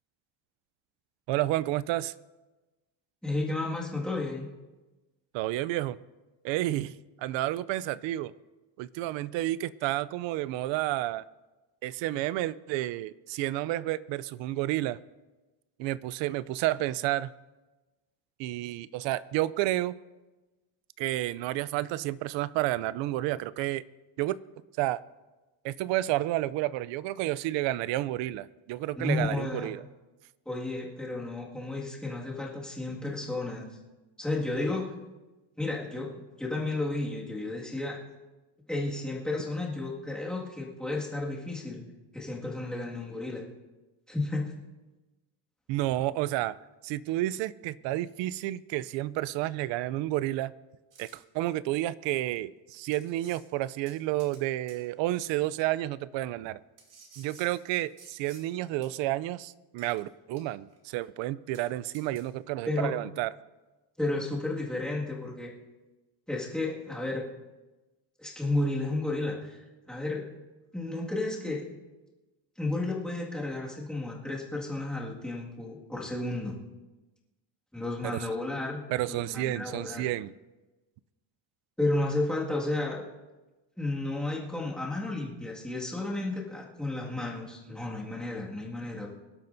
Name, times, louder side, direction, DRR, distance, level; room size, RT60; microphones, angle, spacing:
voice 1, 1.3-2.1 5.3-6.0 6.4-6.9 7.2-8.3 8.8-11.2 11.8-15.0 15.8-17.3 18.4-20.0 21.0-23.8 24.2-24.4 24.8-25.0 25.6-29.8 45.7-46.6 46.8-50.5 51.0-56.6 57.2-63.3 78.0-78.2 78.9-80.3, right 15 dB, 75° right, 18 dB, 0.6 m, -30 dB
voice 2, 3.2-4.5 29.0-29.7 30.5-33.7 34.2-34.9 35.6-36.1 36.4-38.0 38.7-41.9 42.1-43.4 44.1-44.5 62.7-62.9 64.0-65.5 66.3-67.2 68.2-69.6 69.9-70.3 70.7-71.6 72.6-76.6 77.7-78.8 79.1-80.1 81.8-83.1 83.8-89.1, left 2 dB, ahead, -4 dB, 1.9 m, -32 dB
Recorded Foils, 50.9-51.2 52.3-52.4 52.9-53.4 53.9-54.4 54.7-54.8 55.6-55.7 56.8-58.4 58.8-58.9 59.8-60.0 60.4-60.8 61.0-61.1 61.5-61.6 61.9-62.2, right 5 dB, 45° right, 2.7 m, -54 dB
23.5 x 12.0 x 2.7 m, 1.1 s
cardioid pair, 165°, 45 cm